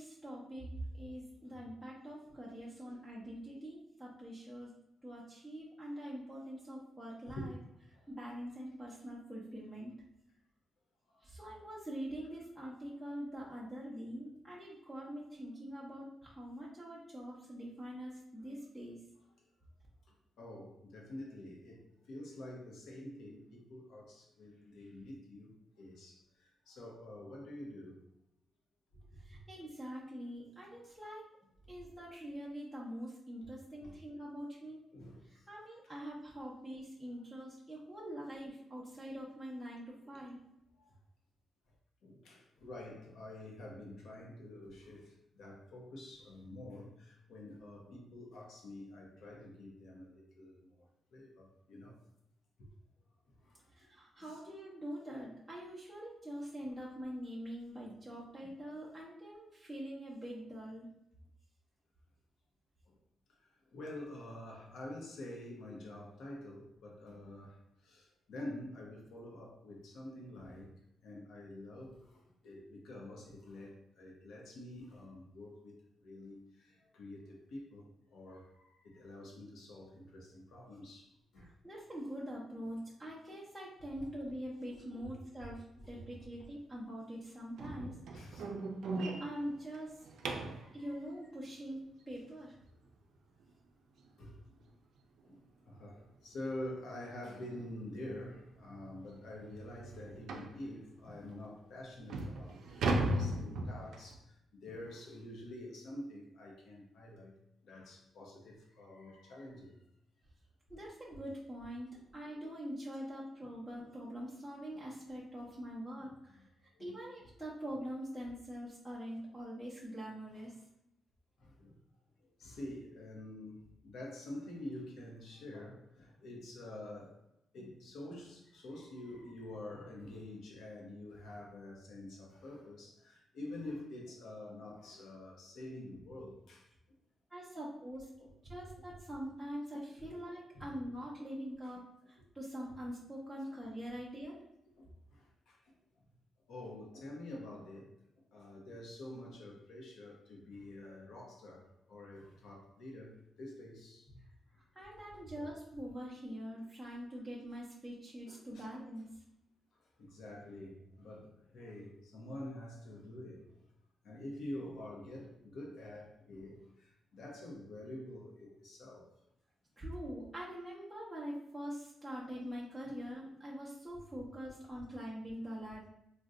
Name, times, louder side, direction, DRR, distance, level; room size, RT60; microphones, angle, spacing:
voice 1, 0.0-4.7 5.0-7.6 8.1-10.0 11.2-19.0 29.2-31.2 31.7-34.8 35.5-40.4 53.7-60.9 81.4-88.0 88.9-90.0 90.7-92.5 110.7-116.4 116.8-120.5 137.3-138.1 138.5-144.4 154.8-159.1 169.8-175.9, equal, ahead, -6 dB, 0.5 m, -44 dB
voice 2, 20.4-25.5 25.8-28.0 29.3-29.4 33.8-33.9 34.9-35.3 35.8-36.0 40.0-40.2 40.8-40.9 42.0-50.6 51.1-52.0 52.6-52.7 53.4-53.6 54.2-54.4 58.4-58.5 62.9-63.0 63.7-67.6 67.8-70.7 71.0-81.5 83.0-83.1 85.0-85.1 85.9-86.0 88.1-88.5 90.3-91.3 94.2-94.4 95.2-95.4 95.7-107.4 107.6-109.7 116.0-116.1 116.4-116.5 116.7-117.0 120.3-120.4 121.4-121.8 122.4-127.2 127.5-136.7 138.2-138.3 140.0-140.1 140.5-140.7 141.6-141.8 144.7-144.9 145.1-145.6 146.5-147.9 148.3-154.2 158.3-158.7 160.0-163.5 164.0-169.1 172.8-172.9, left 1 dB, 80° left, -1 dB, 0.8 m, -48 dB
sound 1, 87.6-90.7 93.5-93.6 94.1-94.3 94.6-94.7 95.2-95.3 96.4-96.5 96.9-97.1 97.7-97.8 98.2-98.3 98.8-98.9 100.3-100.6 101.3-101.4 101.9-104.2, right 2 dB, 80° right, 0.4 m, -36 dB
2.6 x 2.2 x 3.6 m, 0.82 s
cardioid pair, 145°, 0 cm